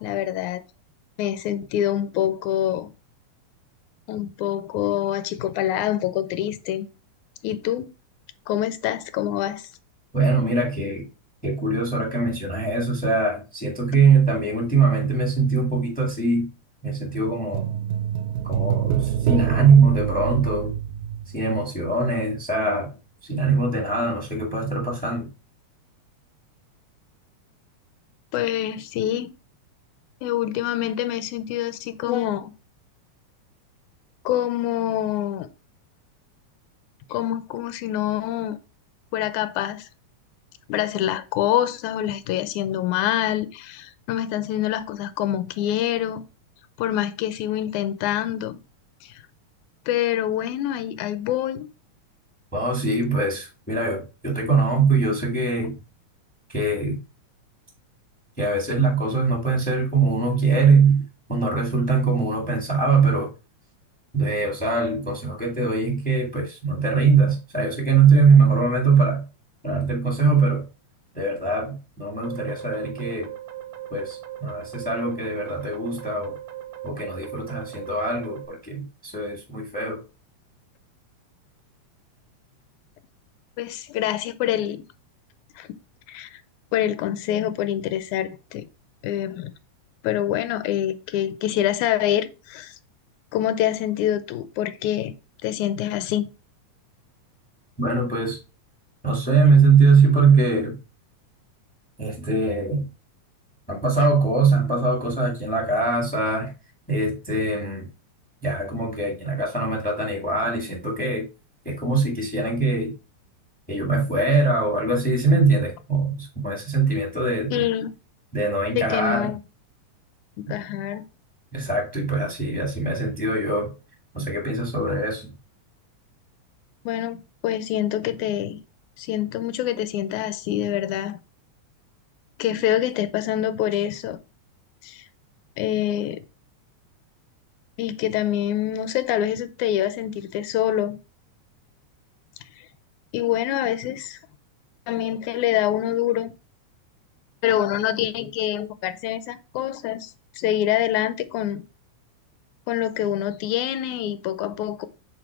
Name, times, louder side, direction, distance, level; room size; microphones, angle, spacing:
voice 1, 0.0-0.6 1.2-2.9 4.1-6.9 7.4-7.9 8.5-9.7 28.3-29.3 30.2-32.5 34.3-35.5 37.1-38.6 39.1-39.9 40.7-46.2 46.8-48.6 49.0-49.1 49.9-51.7 83.6-84.8 85.6-85.7 86.1-86.4 86.7-88.6 89.0-89.5 90.0-92.8 93.3-95.1 95.4-96.3 117.5-117.9 118.8-119.4 120.4-121.0 126.9-128.6 129.0-131.2 132.4-134.2 134.8-135.0 135.6-136.2 137.8-141.0 143.1-144.2 144.9-146.3 147.4-151.6 152.7-154.9, left 12 dB, 85° left, 2.1 m, -25 dB
voice 2, 10.1-11.0 11.4-16.5 16.8-17.7 18.4-20.7 21.3-22.9 23.2-25.3 52.5-55.7 56.5-57.0 58.4-61.0 61.3-63.3 64.1-69.2 69.6-70.6 71.1-73.3 73.9-76.3 76.8-80.0 97.8-98.4 99.0-100.8 102.0-102.8 103.7-106.5 106.9-107.9 108.4-111.2 111.6-112.9 113.7-117.6 118.3-119.3 121.5-123.7 124.1-125.3, right 4 dB, 5° left, 1.6 m, -22 dB
sound 1, 17.5-22.0 22.3-22.4, right 10 dB, 85° right, 2.0 m, -26 dB
sound 2, 72.2-78.5, right 13 dB, 65° right, 1.5 m, -38 dB
7.2 x 3.6 x 4.6 m
omnidirectional pair, 3.4 m